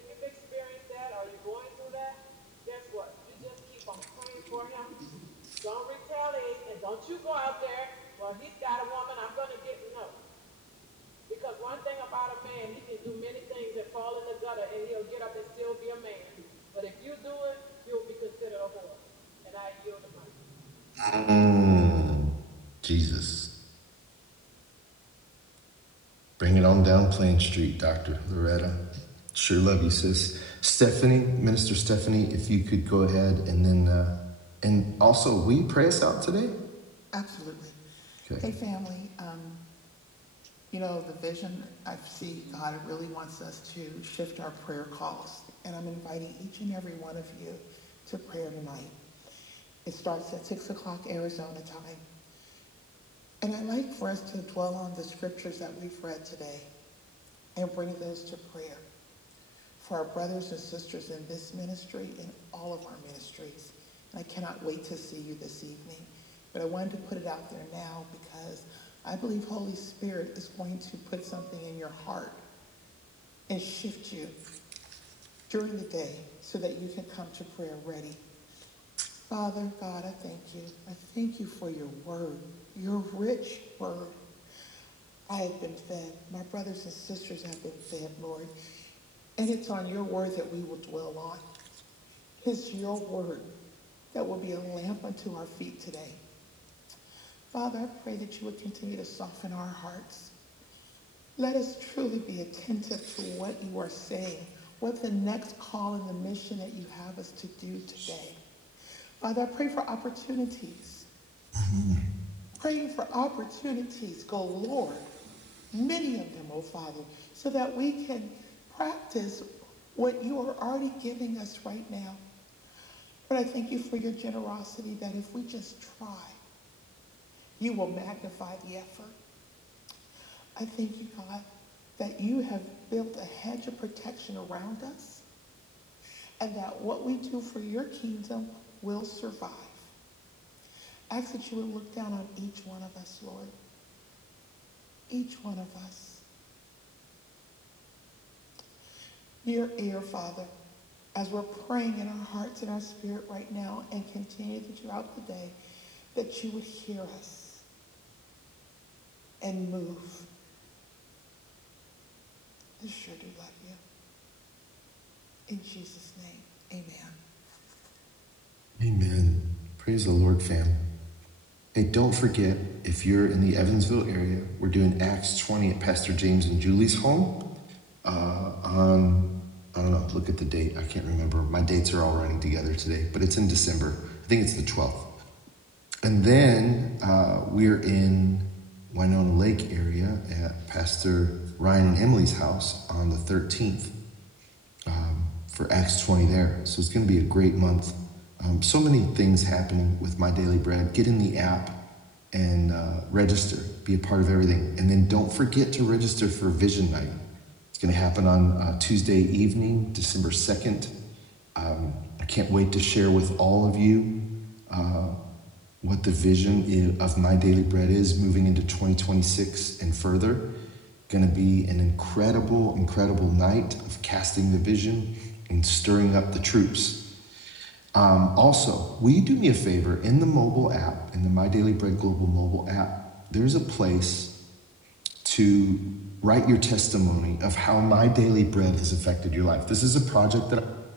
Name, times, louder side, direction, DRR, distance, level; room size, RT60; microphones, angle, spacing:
voice 1, 0.0-2.2 2.6-10.3 10.8-10.9 11.3-19.0 19.4-21.6, right 2 dB, 25° right, 4 dB, 1.3 m, -39 dB
voice 2, 21.0-22.3 22.8-23.5 26.4-29.0 29.3-34.1 34.6-36.5 38.3-38.4 79.0-79.1 108.0-108.1 111.5-112.0 168.8-169.4 169.9-170.7 171.7-177.3 178.0-179.2 179.7-184.9 186.0-188.4 188.9-191.3 191.6-193.8 194.9-197.9 198.4-201.6 202.3-207.1 207.8-210.9 211.6-212.0 212.3-214.1 214.7-215.2 215.8-220.4 221.1-227.0 227.4-232.9 233.3-234.3 235.2-235.8 236.2-240.6, right 2 dB, 50° right, 7 dB, 1.9 m, -23 dB
voice 3, 37.1-39.6 40.7-48.9 49.2-52.0 52.3-52.6 53.4-56.7 57.6-58.8 59.6-72.3 73.5-74.3 75.5-78.2 78.5-78.7 79.3-82.4 82.8-84.2 84.5-84.9 85.3-88.9 89.4-91.4 92.1-93.4 94.1-96.2 97.0-100.3 100.7-100.9 101.4-108.3 108.8-111.0 112.6-115.0 115.7-122.2 122.6-126.4 127.4-129.1 129.9-131.4 132.0-135.2 136.0-138.5 138.8-139.9 140.6-143.5 145.1-146.2 148.8-149.2 149.4-150.5 151.1-157.6 159.4-160.3 162.8-163.8 165.5-166.4 166.7-167.1 167.5-167.6, left 1 dB, 15° left, 6 dB, 2.0 m, -37 dB
23.5 x 17.0 x 9.3 m, 1.3 s
head